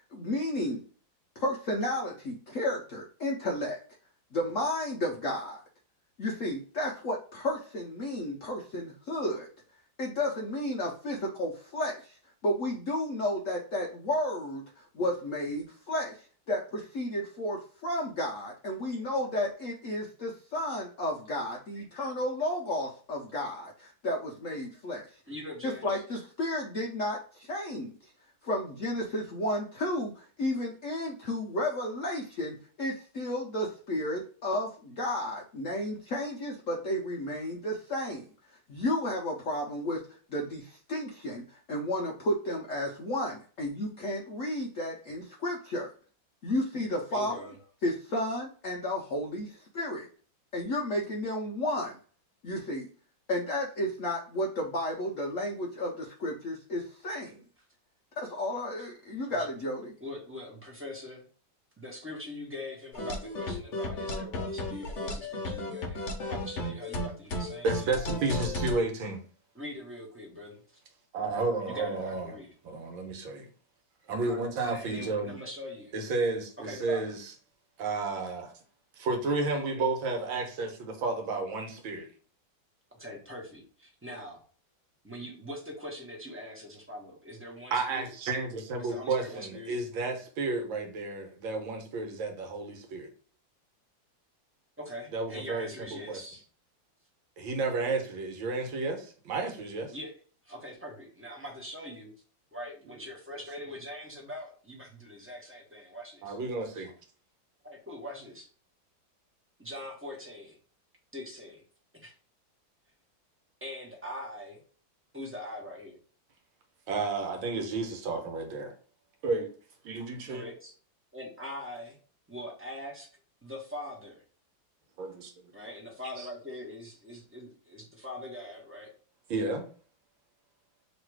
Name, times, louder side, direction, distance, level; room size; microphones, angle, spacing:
voice 1, 0.1-0.8 1.4-3.8 4.3-5.6 6.2-9.5 10.0-25.1 25.6-28.1 28.4-45.9 46.4-47.5 47.8-50.1 50.5-52.0 52.4-52.9 53.3-57.4 58.2-59.9, left 1 dB, 75° left, 0.7 m, -32 dB
voice 2, 25.3-25.9 47.1-47.5 59.3-59.5 60.0-61.2 61.8-68.0 69.5-70.6 71.6-72.5 74.2-75.9 76.6-77.2 83.0-84.4 85.0-88.1 88.8-89.8 94.8-96.5 99.9-100.1 100.4-102.1 102.5-106.8 107.6-108.5 109.6-110.6 111.1-111.6 111.9-112.1 113.6-114.6 115.1-116.0 120.3-120.7 121.1-122.0 122.3-123.1 123.4-124.2 125.5-128.9, left 1 dB, 10° right, 0.6 m, -42 dB
sound 1, 62.9-68.8, left 1 dB, 50° left, 0.9 m, -34 dB
voice 3, 67.6-69.2 71.1-72.4 72.6-73.5 74.1-75.4 75.9-77.2 77.8-78.5 79.0-82.1 87.7-93.1 95.1-96.2 97.4-99.9 106.2-106.9 116.9-118.7 119.2-119.5 119.8-120.5 125.0-125.3 126.2-126.3 129.3-129.7, right 3 dB, 80° right, 1.7 m, -32 dB
3.1 x 3.0 x 4.6 m
omnidirectional pair, 2.1 m